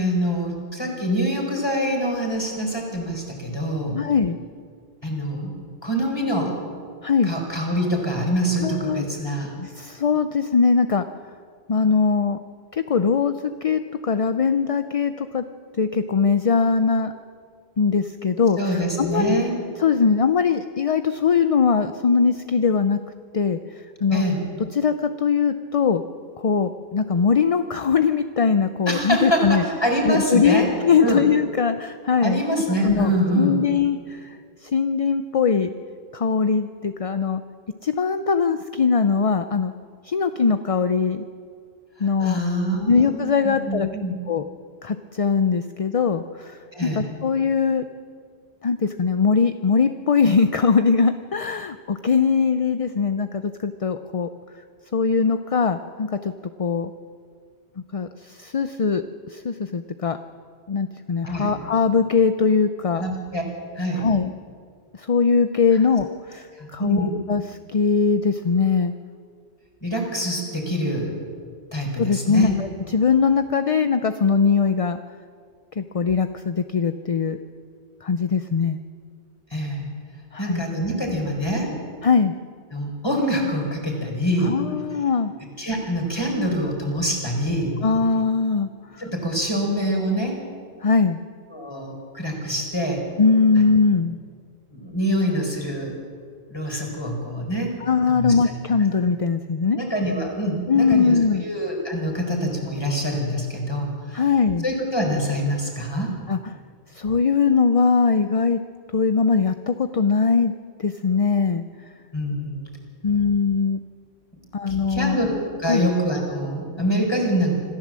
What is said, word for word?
あの、さっき入浴剤のお話なさってましたけど、はい。あの、好みのはい。か香りとかあります？特あ別あ、な。そうですね、なんか、ま、あの、結構ローズ系とかラベンダー系とかって結構メジャーなんですけど、そうですあんまりね。そうですね、あんまり意外とそういうのはそんなに好きではなくて、あえの、どちえ。らかというと、こう、なんか森の香りみたいな、こう、なんていうかね、ありまこうすね。杉系というん。うか、はい、ありますね。うあの、森んうん。林森林っぽい香りっていうか、あの、一番多分好きなのは、あの、ヒノキの香りの入ああ、浴剤があったら結構買っちゃうんですけど、えなんかそうえ。いう、なんていうんすかね、森森っぽい香りがお気に入りですね。なんかどっちかというと、こう、そういうのか、なんかちょっとこう、なんかスースースースーするってか、なんていうかね、はい。ハハーブ系というか、ハーブ系、ははい。い、そういう系あ、そのうですか。香りがうん。好きですね。リラックスできるタイプでそうですね、なんかすね。自分の中で、なんかその匂いが結構リラックスできるっていう感じですね。ええ。なんかあはい。の中にはね、はい。あの、音楽をかけたあり、あ。キャあの、キャンドルを灯したあり、ちょっあ。とこう照明をね、はい。こう暗くしうんて、あうん。の、匂いのするろうそくをこうね、ああ、アロマ灯したりとかする。キャンドルみたいなやつですね。中にはううん、中にはそういんうん。うあの方たちもいらっしゃるんですけど、はい。そういうことはなさいますか？あ、そういうのは意外と今までやったことないですね。うん。うーん、あキキャンドのルがはい。よくあの、アメリカ人なん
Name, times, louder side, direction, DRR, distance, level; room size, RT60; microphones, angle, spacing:
voice 1, 0.0-4.0 5.0-5.5 5.8-6.5 7.3-9.5 18.6-19.5 24.1-24.4 28.9-30.7 31.0-31.2 32.2-33.6 42.2-44.1 46.7-47.0 61.3-61.5 63.0-63.4 63.8-64.1 66.6-67.2 69.8-71.1 71.7-72.5 79.5-79.8 80.4-81.7 82.7-84.5 85.6-87.8 89.0-90.4 91.5-93.0 93.6-93.7 94.7-95.9 96.5-97.7 98.1-98.3 99.7-104.2 104.6-106.1 112.1-112.6 114.7-117.6, equal, 20° left, 1 dB, 4.5 m, -25 dB
voice 2, 3.9-4.4 7.0-7.3 8.6-9.0 9.6-11.1 11.7-12.4 12.7-15.4 15.8-17.1 17.8-19.5 19.8-23.0 23.3-24.2 24.7-26.0 26.4-29.6 30.0-32.4 32.8-35.7 36.1-37.4 37.8-39.7 40.0-41.3 42.0-42.4 42.9-43.9 44.3-44.4 44.8-47.9 48.6-54.3 54.9-56.3 56.6-56.9 57.9-60.2 60.7-63.0 64.0-64.3 64.9-68.9 72.0-75.0 75.8-77.4 78.0-78.8 80.3-80.6 82.0-82.3 84.4-85.3 87.8-89.0 90.8-91.2 93.2-94.2 97.8-99.8 100.7-101.4 104.1-104.6 106.3-106.5 106.9-108.6 108.9-110.5 110.8-111.6 113.0-113.8 114.5-115.2 115.7-115.9, left 5 dB, 40° left, 9 dB, 0.5 m, -21 dB
26.0 x 14.5 x 7.5 m, 2.1 s
omnidirectional pair, 1.2 m